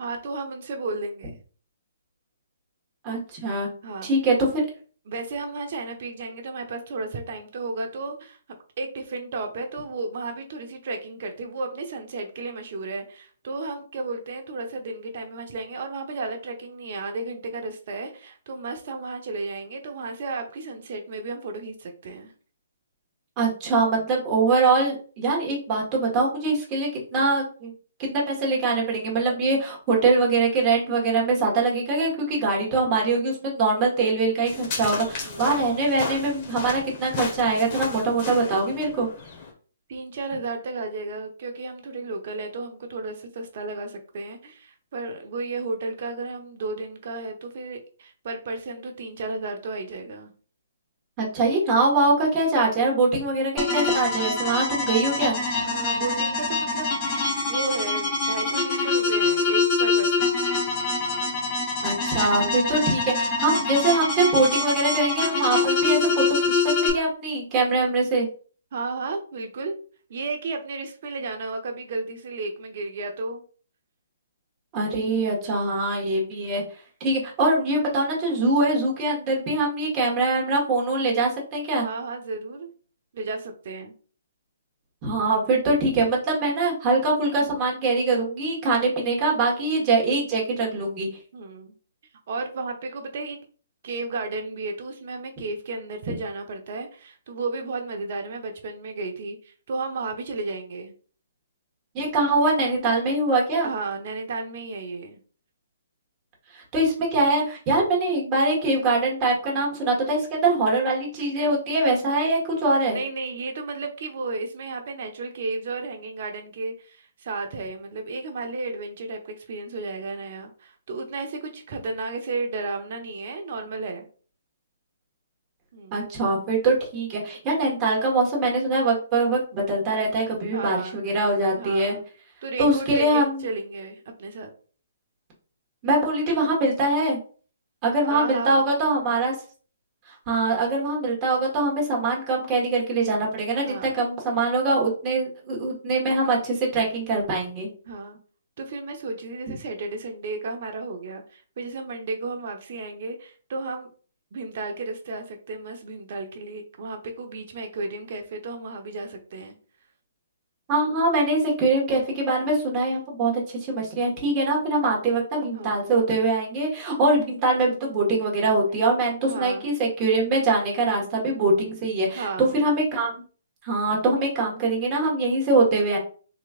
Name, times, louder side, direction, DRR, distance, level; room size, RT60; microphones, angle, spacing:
voice 1, 0.0-1.4 3.8-4.1 5.1-8.4 8.8-22.3 23.7-24.0 35.2-35.6 39.9-50.3 55.6-60.4 62.6-62.9 68.7-69.8 70.1-73.4 81.8-82.7 83.1-83.9 91.3-91.7 92.3-93.4 93.8-100.9 103.6-105.2 112.9-124.1 125.7-126.1 130.5-131.0 131.5-132.0 132.4-134.5 138.0-138.6 143.6-144.0 147.8-148.2 148.6-153.9 154.3-159.6 165.5-165.8 169.3-169.7 172.1-172.6, right 3 dB, 55° right, 4 dB, 0.9 m, -33 dB
voice 2, 3.0-3.7 4.0-4.7 23.4-27.7 28.0-39.1 51.2-55.4 61.8-68.3 74.7-76.6 77.0-81.9 85.0-91.1 101.9-103.7 106.5-113.0 125.9-131.9 132.6-133.4 135.8-137.2 137.8-139.3 140.3-147.7 160.7-173.1 173.6-176.0, right 2 dB, 30° right, -2 dB, 1.6 m, -23 dB
sound 1, 34.5-39.5, left 4 dB, 40° left, 1.3 m, -35 dB
sound 2, 53.6-66.9, left 4 dB, 25° left, 1.8 m, -25 dB
4.0 x 3.0 x 2.5 m, 0.40 s
hypercardioid pair, 140°, 0 cm